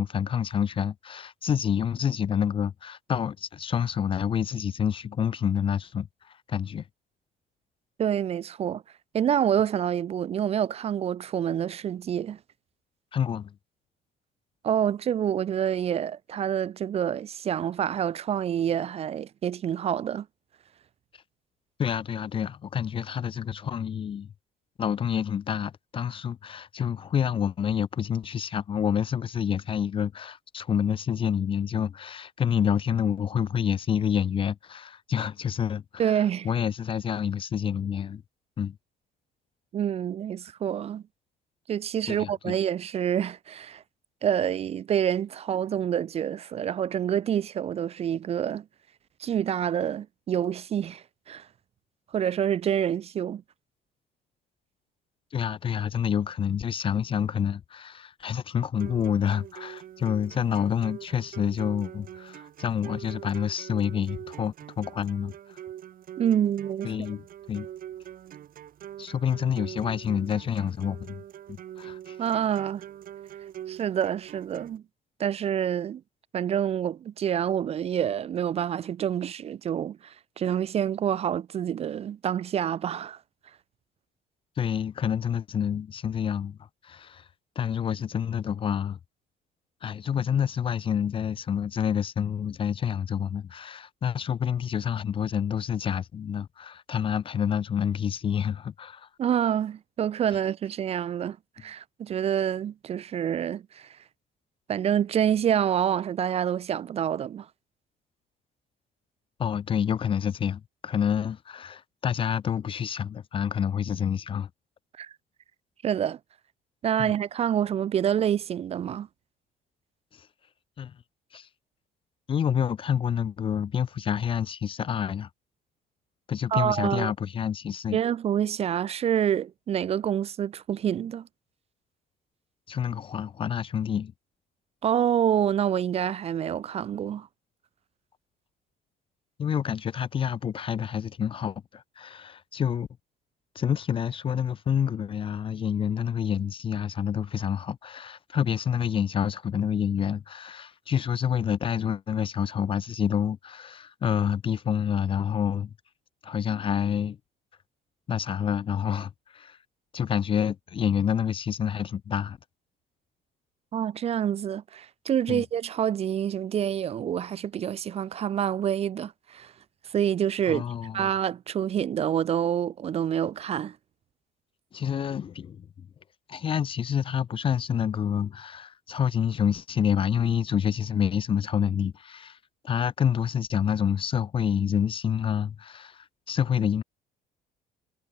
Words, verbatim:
反抗强权，自己用自己的那个刀双手来为自己争取公平的那种感觉。对，没错。诶，那我又想到一部，你有没有看过《楚门的世界》？看过。哦，这部我觉得也，他的这个想法还有创意也还也挺好的。对呀，对呀，对呀，我感觉他的这个创意脑洞也挺大的，当初就会让我们也不禁去想，我们是不是也在一个楚门的世界里面？就跟你聊天的我，会不会也是一个演员？就就是对，我也是在这样一个世界里面，嗯，嗯，没错。就其实对呀，对，我们也是，呃，被人操纵的角色，然后整个地球都是一个巨大的游戏，或者说是真人秀。对呀，对呀，真的有可能，就想一想，可能还是挺恐怖的，就这脑洞确实就让我就是把那个思维给拓拓宽了，嗯，没错。对对。说不定真的有些外星人在圈养着我们。啊，是的，是的，但是反正我既然我们也没有办法去证实，就只能先过好自己的当下吧。对，可能真的只能先这样了。但如果是真的的话，哎，如果真的是外星人在什么之类的生物在圈养着我们，那说不定地球上很多人都是假人呢，他们安排的那种 N P C。啊，有可能是这样的。我觉得就是，反正真相往往是大家都想不到的嘛。哦，对，有可能是这样，可能大家都不去想的，反而可能会是真相。是的，那你嗯还看过什么别的类型的吗？嗯，你有没有看过那个《蝙蝠侠：黑暗骑士二》呀？不就蝙蝠侠第二呃，部《黑暗骑士》呀？蝙蝠侠是哪个公司出品的？就那个华华纳兄弟。哦，那我应该还没有看过。因为我感觉他第二部拍的还是挺好的，就整体来说那个风格呀、演员的那个演技啊啥的都非常好，特别是那个演小丑的那个演员，据说是为了带入那个小丑，把自己都呃逼疯了，然后好像还那啥了，然后就感觉演员的那个牺牲还挺大的。哦，这样子，就是这对，些超级英雄电影，我还是比较喜欢看漫威的，所以就是哦，他出品的我都我都没有看。其实比黑暗骑士它不算是那个超级英雄系列吧，因为主角其实没什么超能力，它更多是讲那种社会人心啊，社会的阴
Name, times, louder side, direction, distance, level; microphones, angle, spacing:
voice 1, 0.0-6.1 6.5-6.8 13.1-13.5 21.8-24.3 24.8-38.2 38.6-38.8 42.1-42.6 55.3-65.6 66.8-67.7 69.0-71.2 71.5-72.2 84.6-86.6 86.8-87.2 87.6-89.0 89.8-99.1 109.4-114.5 117.0-117.2 120.2-120.3 120.8-120.9 121.3-121.5 122.3-125.3 126.3-128.0 132.7-134.1 139.4-142.9 143.6-155.7 156.2-157.2 158.1-159.6 159.9-162.4 165.3-165.4 170.5-171.1 174.7-175.9 176.3-182.4 182.6-186.8, left 8 dB, 30° left, 0.4 m, -28 dB
voice 2, 8.0-8.8 9.1-12.4 14.6-20.3 36.0-36.5 39.7-41.0 41.7-43.8 44.2-48.6 49.2-51.5 52.1-53.4 66.2-66.9 72.2-72.8 73.7-74.8 75.2-76.0 76.3-83.2 99.2-104.0 104.7-107.5 115.0-115.1 115.8-116.2 116.8-119.1 126.5-127.1 127.9-131.3 134.8-137.3 163.7-169.5 169.8-170.6 170.9-173.8, right 9 dB, 35° right, 0.4 m, -27 dB
sound 1, 58.8-74.8, right 11 dB, 55° right, 2.5 m, -44 dB
cardioid pair, 110°, 17 cm